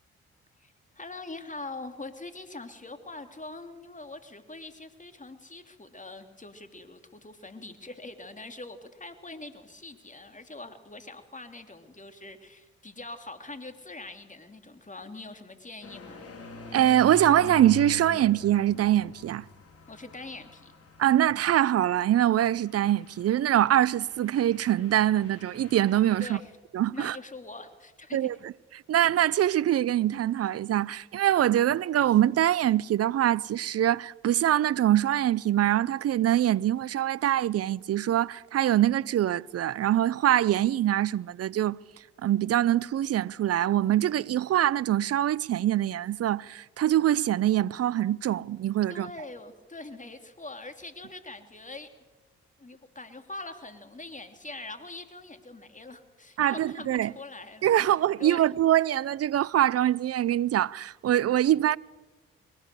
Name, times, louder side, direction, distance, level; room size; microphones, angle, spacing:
voice 1, 0.6-16.3 19.9-20.7 26.2-26.5 26.9-28.3 48.9-51.9 52.6-58.4, left 2 dB, 25° left, 3.1 m, -43 dB
Rodovia Transito Pesado, 15.8-26.3, left 4 dB, 50° left, 4.6 m, -45 dB
voice 2, 16.7-19.5 21.0-26.4 26.7-27.2 28.1-28.3 28.9-41.8 42.2-49.1 56.4-57.1 57.6-61.8, right 12 dB, 55° right, 0.6 m, -24 dB
22.0 x 19.0 x 7.0 m
hypercardioid pair, 45°, 30 cm